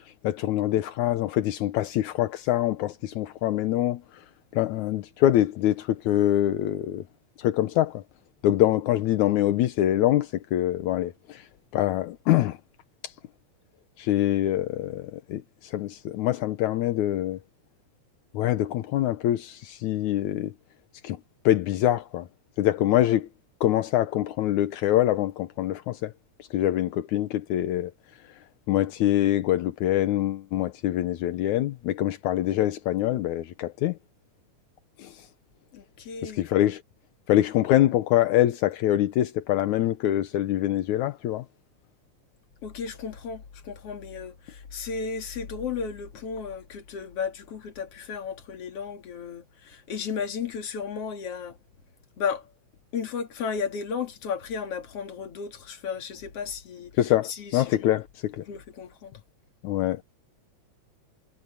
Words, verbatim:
la tournure des phrases. En fait, ils sont pas si froids que ça. On pense qu'ils sont froids, mais non. Là, tu vois, des, des trucs, euh, trucs comme ça, quoi. Donc, dans, quand je dis dans mes hobbies, c'est les langues, c'est que, bon, allez, pas... j'ai, euh, ça, moi, ça me permet de, ouais, de comprendre un peu si, euh, ce qui peut être bizarre, quoi. C'est-à-dire que moi, j'ai commencé à comprendre le créole avant de comprendre le français, parce que j'avais une copine qui était moitié guadeloupéenne, moitié vénézuélienne, mais comme je parlais déjà espagnol, ben, j'ai capté. Okay. Parce qu'il fallait que je... Il fallait que je comprenne pourquoi elle, sa créolité, c'était pas la même que celle du Venezuela, tu vois. Ok, je comprends, je comprends, mais euh, c'est, c'est drôle le pont euh, que te, bah, du coup que tu as pu faire entre les langues. Euh, et j'imagine que sûrement il y a, ben, une fois, enfin il y a des langues qui t'ont appris à en apprendre d'autres. Je, je sais pas si. C'est ça. Si, non, si c'est clair, c'est clair. Je me fais comprendre. Ouais.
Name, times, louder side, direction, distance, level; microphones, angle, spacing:
voice 1, 0.2-4.0 4.5-7.0 7.4-8.0 8.4-11.4 11.7-12.6 14.0-17.4 18.3-20.5 21.0-21.2 21.5-22.3 22.6-23.3 23.6-26.1 26.5-27.9 28.7-34.0 35.0-35.1 36.2-36.8 37.3-41.4 57.0-58.4 59.6-60.0, left 13 dB, 80° left, 2.3 m, -24 dB
voice 2, 35.7-36.5 42.6-51.6 52.2-52.5 52.9-57.0 57.2-57.9 58.5-59.2, left 6 dB, 55° left, 3.0 m, -34 dB
omnidirectional pair, 3.4 m